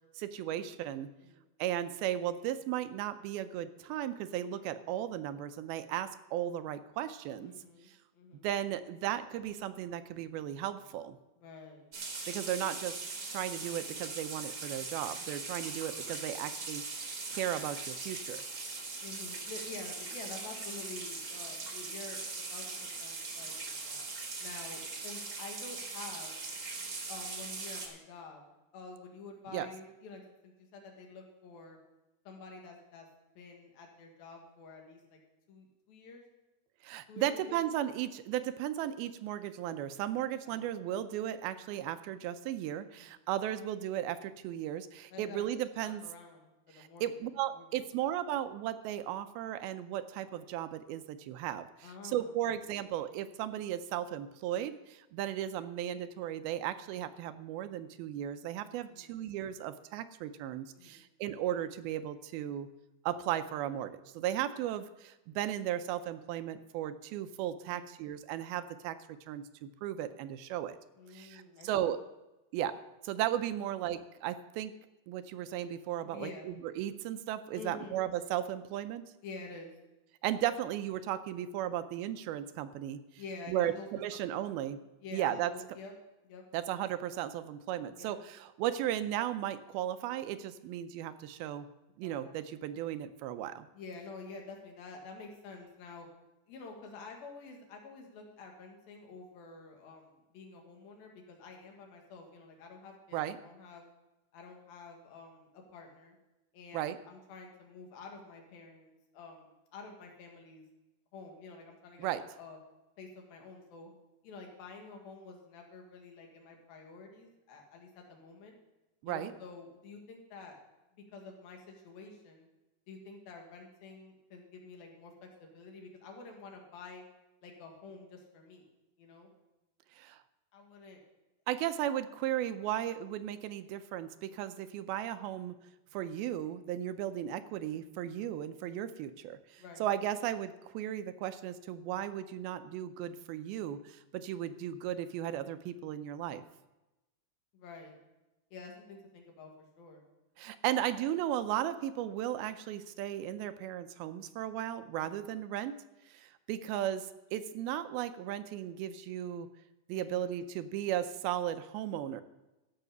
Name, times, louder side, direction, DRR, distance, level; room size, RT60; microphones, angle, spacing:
voice 1, 0.2-1.1 1.6-7.5 7.9-8.0 8.4-11.2 12.3-13.0 13.3-18.6 29.5-29.7 36.8-46.0 46.7-62.7 63.1-70.8 71.1-72.0 72.5-72.7 73.0-74.7 75.1-79.0 80.2-83.0 83.5-84.8 85.1-85.5 86.5-91.7 92.0-93.7 103.1-103.4 106.7-107.0 112.0-112.2 119.0-119.3 130.0-130.2 131.5-135.6 135.9-146.4 150.4-155.8 156.1-159.5 159.9-162.2, right 11 dB, 85° right, 11 dB, 2.5 m, -35 dB
voice 2, 7.4-8.5 11.4-12.0 12.7-12.9 19.0-24.1 24.4-26.4 27.1-28.4 28.7-31.8 32.3-33.1 33.4-35.2 35.5-36.3 37.1-37.6 40.5-40.8 43.0-43.2 45.1-45.5 45.8-47.3 47.5-47.7 51.8-52.6 58.9-59.2 60.7-61.0 67.7-67.9 71.0-71.9 73.6-73.8 76.0-76.5 77.6-78.0 79.2-79.8 83.2-83.9 84.3-84.7 85.0-85.9 86.2-86.4 88.0-88.1 92.0-92.5 93.7-96.1 96.5-103.9 104.3-106.2 106.5-110.7 111.1-112.6 113.0-113.9 114.2-118.6 119.1-120.6 120.9-122.5 122.9-127.0 127.4-128.7 129.0-129.3 130.5-131.0 136.7-136.9 139.6-139.9 144.3-144.7 147.5-148.0 148.5-149.5 149.8-150.1 151.0-151.1 154.9-155.2 159.9-160.2 160.7-160.8, left 4 dB, 80° left, 2 dB, 3.4 m, -49 dB
sound 1, 11.9-27.9, right 4 dB, 45° right, 1.2 m, -40 dB
13.5 x 5.8 x 6.8 m, 1.0 s
omnidirectional pair, 4.3 m